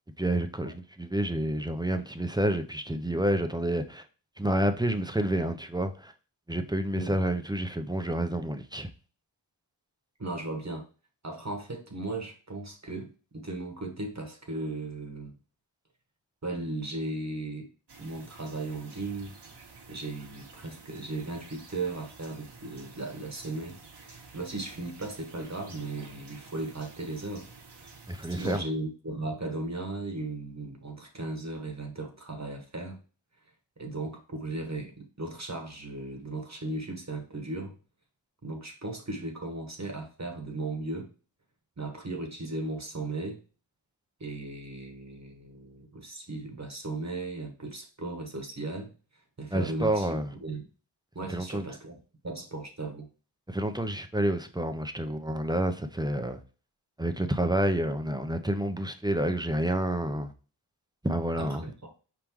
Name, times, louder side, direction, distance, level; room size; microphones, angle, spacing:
voice 1, 0.2-4.0 4.4-6.1 6.5-8.9 28.1-28.6 49.5-50.3 51.3-51.7 53.5-56.4 57.0-60.3 61.0-61.7, right 1 dB, 10° right, 0.5 m, -29 dB
voice 2, 10.2-10.9 11.2-15.3 16.4-17.7 18.0-19.3 19.9-27.9 28.3-33.0 33.8-37.7 38.4-41.1 41.8-43.4 44.2-50.6 51.1-52.0 52.2-53.1 61.4-61.9, right 2 dB, 35° right, 1.1 m, -36 dB
sound 1, 17.9-28.6, right 4 dB, 60° right, 1.1 m, -51 dB
4.9 x 3.6 x 3.0 m
wide cardioid pair, 75°, 46 cm